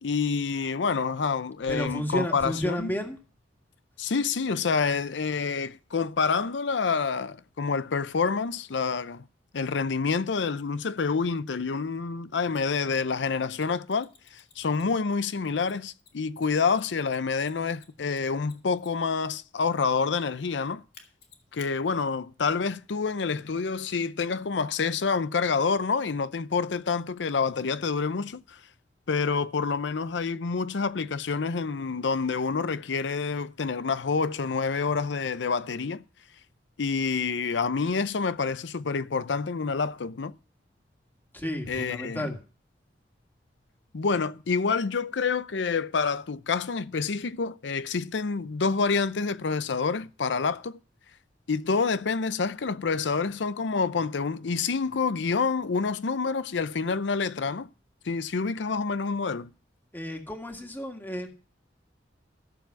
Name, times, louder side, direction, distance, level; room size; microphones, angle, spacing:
voice 1, 0.0-2.9 4.0-9.3 9.5-20.8 21.5-28.6 29.1-36.0 36.8-40.3 41.7-42.3 43.9-50.8 51.5-57.7 58.0-59.5, left 5 dB, 85° left, 0.6 m, -28 dB
voice 2, 1.7-3.2 41.3-42.4 59.9-61.3, equal, 10° left, 1.8 m, -32 dB
Mechanisms, 12.5-12.6 13.5-15.1 15.6-19.2 20.9-21.7, left 6 dB, 60° left, 2.4 m, -53 dB
13.0 x 7.0 x 5.8 m
head